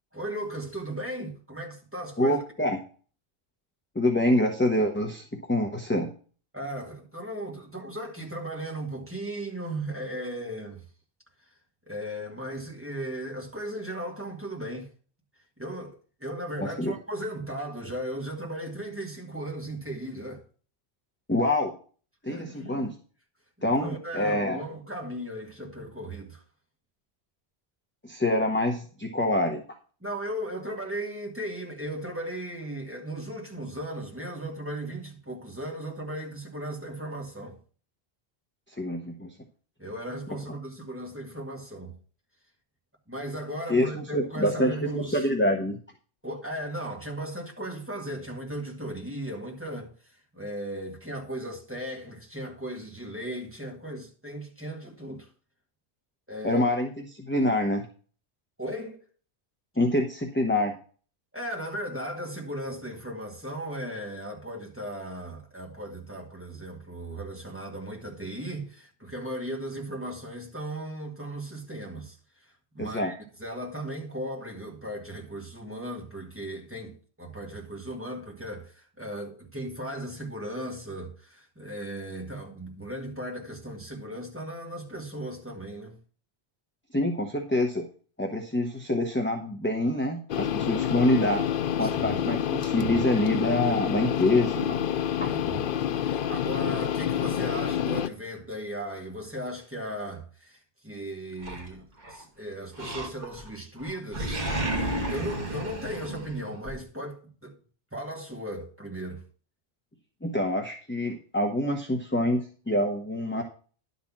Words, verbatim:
Oi, Lucas, tudo bem? Como é que estão as coisas? Opa, tudo bem, graças a Deus. E com você? Ah, tamo- estamos aqui trabalhando um pouquinho, é, é, mas é, as coisas em geral estão tudo bem. Eu, eu, na Graças a verdade, sou Deus. aposentado já. Eu já trabalhei trinta e cinco anos em T I já. Uau! Trinta e cinco anos. Então, Então, é um é, longo caminho aí que já percorrido. você era mais de qual área? Não, eu, eu trabalhei em T I. Eu trabalhei, nos últimos anos mesmo, eu trabalhei vinte e poucos anos, eu trabalhei em segurança da informação. Segurança da informação. Eu era responsável Legal. da segurança da informação. Mas agora, por exemplo, Responsa- com essa Bastante revolução. responsabilidade, né? Não, tinha bastante coisa para fazer, tinha muita auditoria, muita. É, tinha coisas técnicas, tinha coisas de lei, tinha coisas. Tem, tinha de tudo. Era uma área interdisciplinar, né? Oi? Interdisciplinar. É, na verdade, a segurança da informação é, ela pode estar, ela pode estar, por exemplo, relacionada a muita T I, porque a maioria das informações estão, estão nos sistemas. Exato. Mas ela também cobre a parte de recursos humanos, porque tem a parte de recursos humanos, porque ah, quem faz a segurança, é, então, grande parte da questão de segurança está na- nas pessoas também, né? Sim, com certeza. É preciso selecionar bem, né, as pessoas que vão lidar com as partes mais sensíveis ali da, da empresa. Agora, o que que você acha do advento da I A? E você acha que, a, que é, as pessoas serão substituídas? Eu não, eu não tenho essa opinião, mas pode, fala a sua primeiro. Então, acho que algumas funções e alguma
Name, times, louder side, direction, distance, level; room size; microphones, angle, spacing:
voice 1, 0.1-2.4 6.5-10.8 11.9-14.9 15.6-20.4 22.3-22.9 23.6-26.4 30.0-37.6 39.8-42.0 43.1-45.2 46.2-55.3 56.3-56.6 58.6-59.0 61.3-72.2 72.4-86.0 91.8-92.5 92.8-93.1 95.2-95.7 95.9-104.4 105.1-107.6 107.9-109.2, right 1 dB, 10° right, 2.0 m, -36 dB
voice 2, 2.2-2.8 3.9-6.1 16.8-16.9 21.3-21.7 22.2-22.9 23.6-24.6 28.0-29.6 38.7-39.3 43.7-45.8 56.4-57.9 59.8-60.8 72.8-73.1 86.9-87.9 88.2-91.4 91.8-94.8 95.2-95.3 110.2-113.4, left 1 dB, 10° left, 0.9 m, -26 dB
sound 1, 90.3-98.1, left 9 dB, 60° left, 0.7 m, -28 dB
Animal, 101.4-102.2 102.8-103.5 103.8-106.8, right 1 dB, 45° right, 1.5 m, -32 dB
11.0 x 4.1 x 7.3 m
omnidirectional pair, 1.0 m